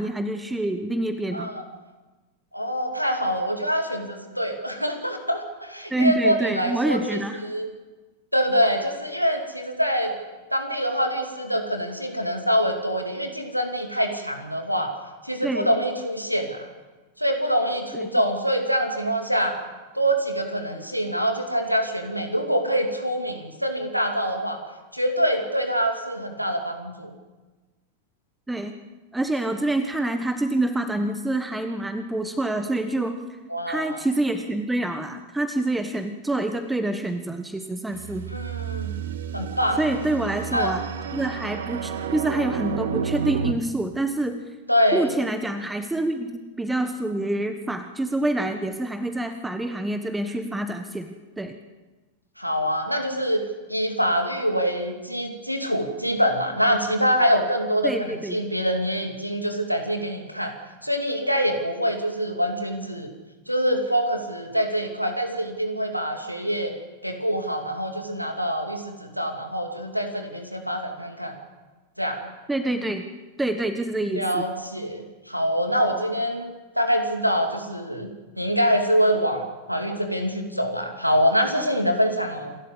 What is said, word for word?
还是去另一边了。哦，太好了，我觉得他选择是对的。因对为对对，我也对你来说，觉得。其实对不对？就是因为其实在当地的话，律师的可能性可能稍微多一点，因为竞争力太强的话，其实不对容易出现啊，所以不容易出对众，所以这样的情况下，多几个可能性，然后去参加选美，如果可以出名、声名大噪的话，绝对对他是很大的帮助。对，而且我这边看来，他最近的发展也是还蛮不错的，所以就他其哇，实也选对了啦，他其实也选做了一个对的选择，其实算是。嗯，很棒。所以对我来说那啊，就是还不确就是还有很多不确定因素，但是目对，前来讲还是会比较属于法，就是未来也是还会在法律行业这边去发展线。对好啊，那就是以法律为基基础基本嘛，那其他还有更多的对对对可能性，别人也已经就是展现给你看，所以你应该也不会就是完全只就是 focus 在这一块，但是一定会把学业给顾好，然后就是拿到律师执照，然后就是在这里面先发展看看，这样。对对对对对，就是这意了思。解，好，那我今天大概知道，就是你应该还是会往法律这边去走啦。好哦，那谢谢你的分享哦。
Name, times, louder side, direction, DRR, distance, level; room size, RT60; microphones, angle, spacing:
voice 1, 0.0-1.5 5.9-7.4 15.4-15.7 17.9-18.1 28.5-28.8 29.1-33.2 33.7-38.3 39.8-40.8 41.1-44.4 44.9-51.1 51.4-51.6 57.8-58.4 72.5-73.0 73.4-74.4, right 2 dB, 5° right, 8 dB, 1.3 m, -26 dB
voice 2, 1.3-1.6 2.5-7.7 8.3-10.2 10.5-14.9 15.2-16.7 17.2-19.5 19.9-24.6 24.9-27.1 33.5-34.0 38.3-39.0 39.3-39.8 40.5-40.7 44.7-45.1 52.4-53.4 53.7-60.5 60.8-63.1 63.5-66.7 67.0-71.3 72.0-72.2 74.2-78.1 78.4-82.6, equal, 90° right, 5 dB, 2.5 m, -25 dB
sound 1, 37.9-43.5, right 7 dB, 60° right, 1.4 m, -31 dB
27.5 x 12.5 x 8.1 m, 1.2 s
figure-of-eight pair, 90°, 0 cm